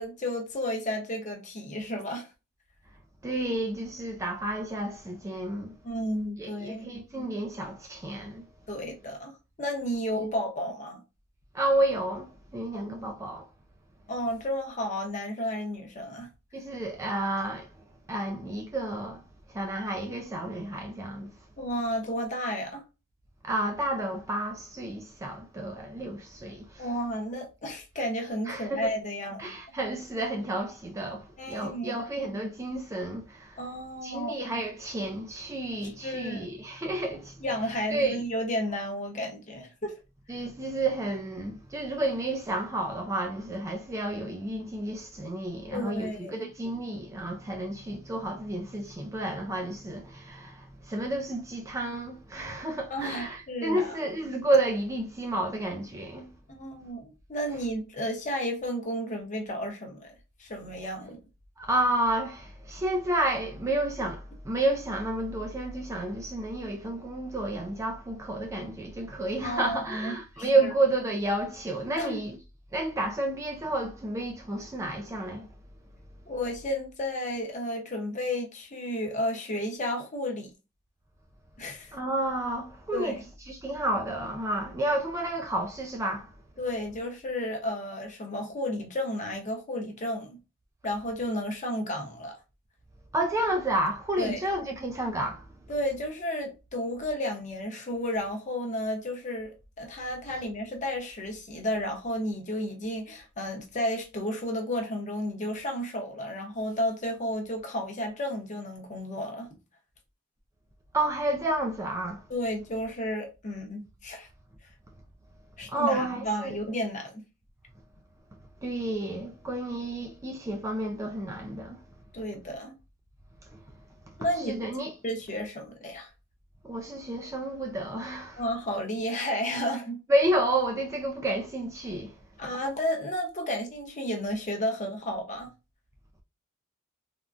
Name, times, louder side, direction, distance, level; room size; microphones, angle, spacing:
voice 1, 0.0-2.3 5.8-6.9 8.7-11.0 13.0-13.1 14.1-16.3 21.6-22.8 26.8-29.5 31.4-32.0 33.6-34.4 36.0-36.5 37.4-39.9 45.7-46.5 52.9-54.0 56.5-60.1 60.4-61.2 69.4-70.7 72.0-72.2 76.3-80.5 81.6-81.9 82.9-83.2 86.6-90.4 90.8-92.4 94.2-94.4 95.7-109.5 112.3-114.3 115.6-117.2 122.1-122.8 124.2-124.6 125.0-126.1 128.4-130.0 132.4-135.5, equal, 35° left, 0.7 m, -32 dB
voice 2, 3.2-5.7 6.4-8.5 11.5-13.5 16.5-17.7 18.1-19.2 19.5-21.3 23.4-26.9 28.5-28.9 29.4-33.6 34.0-37.4 37.9-38.2 40.3-56.3 61.6-72.4 72.7-75.5 81.9-83.2 83.5-86.3 93.1-95.4 110.9-112.2 115.7-116.6 118.6-121.8 123.5-123.6 124.4-124.9 126.6-128.4 130.1-132.2, right 1 dB, 15° right, 0.3 m, -30 dB
3.5 x 2.1 x 2.4 m
head